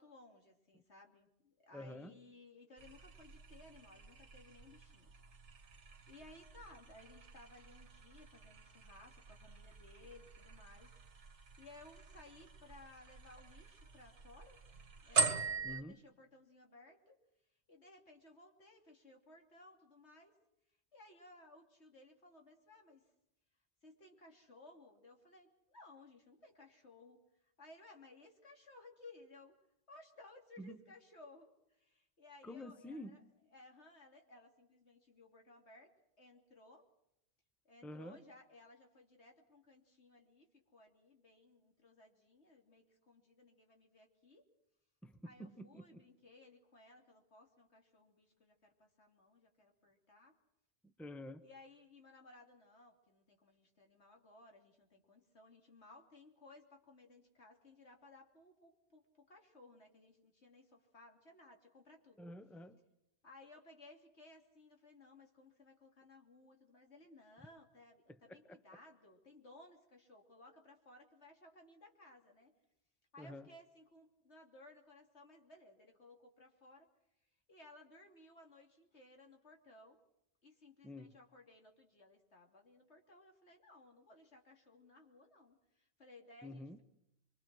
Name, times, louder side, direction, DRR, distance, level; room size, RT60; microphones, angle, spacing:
voice 1, 0.0-5.1 6.1-14.6 15.0-17.2 17.7-20.3 20.9-23.1 23.8-29.6 29.9-33.2 33.5-35.9 36.2-36.9 37.6-44.5 45.2-50.4 51.4-62.3 63.2-72.5 73.1-76.9 77.5-80.0 80.4-86.8, left 2 dB, 75° left, 2 dB, 3.3 m, -60 dB
voice 2, 1.7-2.2 15.6-16.0 30.6-30.8 32.4-33.3 37.8-38.2 45.0-46.0 50.8-51.5 62.2-62.8 68.1-68.6 73.2-73.5 80.8-81.2 86.4-86.8, left 1 dB, ahead, 11 dB, 0.9 m, -49 dB
sound 1, 2.8-15.8, right 5 dB, 90° right, 2.0 m, -43 dB
24.5 x 24.0 x 6.2 m, 0.82 s
omnidirectional pair, 1.2 m